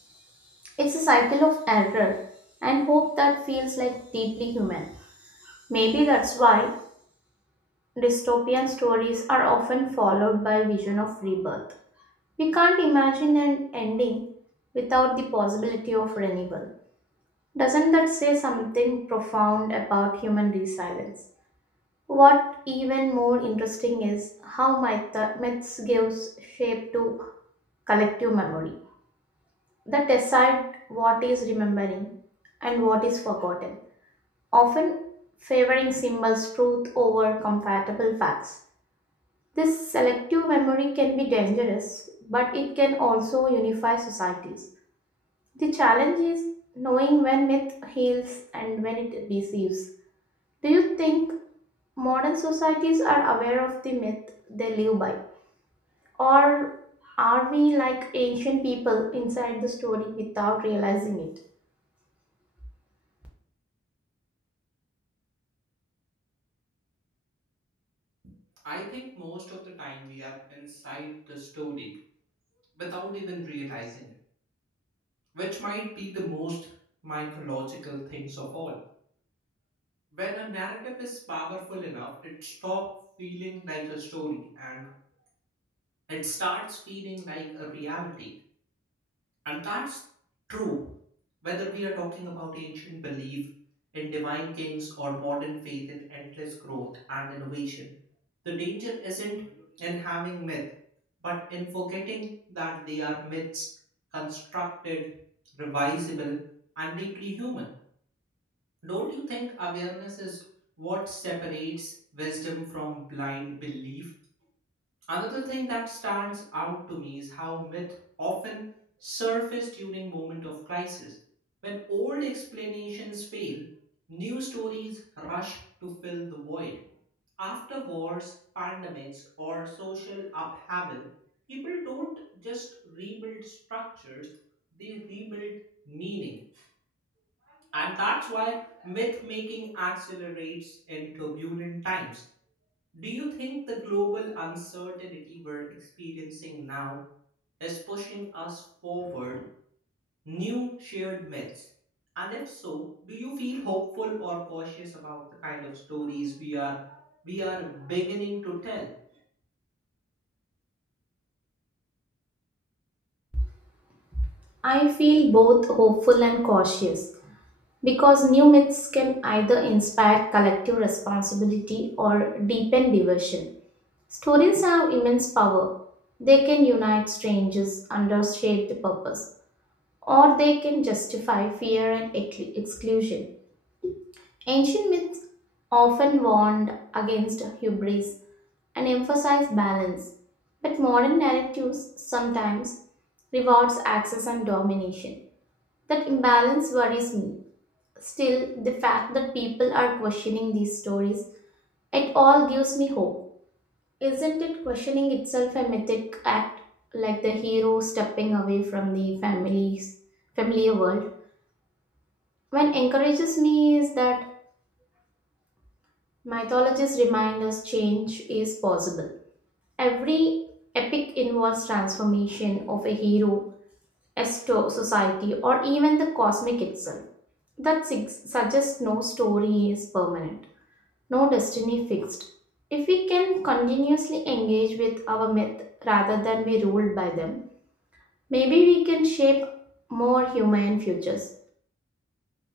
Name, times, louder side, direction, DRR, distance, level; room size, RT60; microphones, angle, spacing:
voice 1, 0.8-2.2 2.6-4.8 5.7-6.7 8.0-11.6 12.4-14.2 14.7-16.7 17.5-21.1 22.1-22.4 22.7-26.3 26.6-27.3 27.9-28.7 29.9-30.6 30.9-32.1 32.6-33.7 34.5-35.0 35.4-38.5 39.6-44.6 45.6-46.4 46.8-49.8 50.6-51.2 52.0-54.2 54.5-55.2 56.2-56.7 57.2-61.3 164.6-167.0 167.8-173.5 174.2-175.7 176.2-179.2 180.1-183.2 183.8-183.9 184.5-185.1 185.7-188.1 188.7-190.0 190.6-191.8 192.1-192.7 193.3-195.2 195.9-197.3 198.2-201.2 201.9-203.1 204.0-206.4 206.9-209.8 210.4-211.0 212.5-214.2 216.2-219.1 219.8-220.4 220.7-223.4 224.2-227.0 227.6-230.4 231.1-232.1 232.7-235.5 235.8-237.4 238.3-239.4 239.9-241.2, equal, 5° right, -1 dB, 0.4 m, -23 dB
voice 2, 68.6-71.9 72.8-74.1 75.3-76.6 77.0-78.7 80.1-82.8 83.2-84.9 86.1-88.3 89.4-90.0 90.5-90.9 91.4-93.4 93.9-97.9 98.4-100.6 101.2-103.7 104.1-105.1 105.5-106.4 106.8-107.7 108.8-110.4 110.8-114.1 115.1-117.9 118.2-118.6 119.0-121.2 121.6-123.6 124.1-126.7 127.4-131.0 131.5-132.1 132.4-134.3 134.7-135.5 135.8-136.6 137.5-142.2 142.9-147.0 147.6-149.5 150.2-151.7 152.2-158.9, right 1 dB, 85° right, -4 dB, 1.0 m, -34 dB
2.5 x 2.5 x 2.6 m, 0.62 s
head